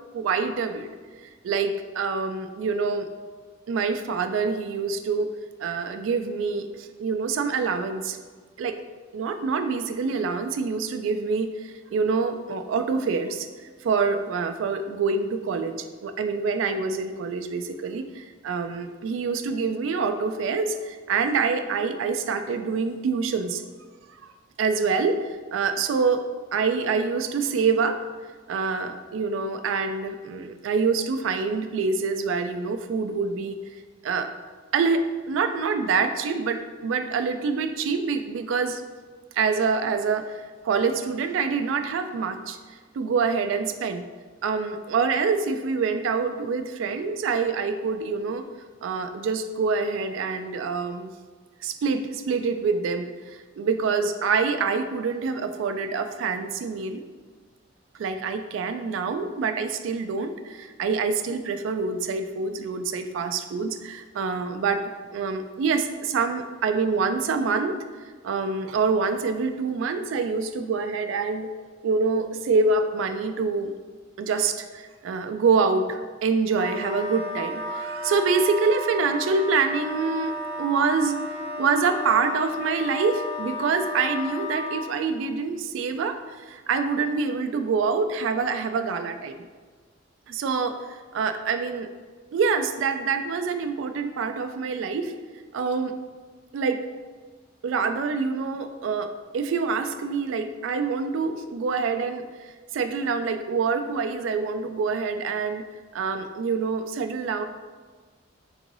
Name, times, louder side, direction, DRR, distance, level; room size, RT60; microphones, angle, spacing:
voice 1, 0.1-0.9 1.2-3.1 3.7-5.3 5.6-8.2 8.6-8.8 9.1-13.5 13.8-23.6 24.2-24.3 24.6-26.2 26.5-28.0 28.5-33.6 34.0-34.3 34.7-38.8 39.3-42.6 42.9-44.0 44.4-48.4 48.8-51.1 51.6-57.0 58.0-64.8 65.1-67.8 68.2-71.5 71.8-73.7 74.2-80.3 80.6-81.2 81.6-89.5 90.3-91.9 92.3-95.1 95.5-95.9 96.5-96.8 97.6-105.6 105.9-107.5, right 5 dB, 85° right, 8 dB, 0.3 m, -26 dB
Wind instrument woodwind instrument, 76.5-84.9, left 1 dB, 30° left, 0.5 m, -33 dB
3.5 x 3.1 x 3.9 m, 1.4 s
head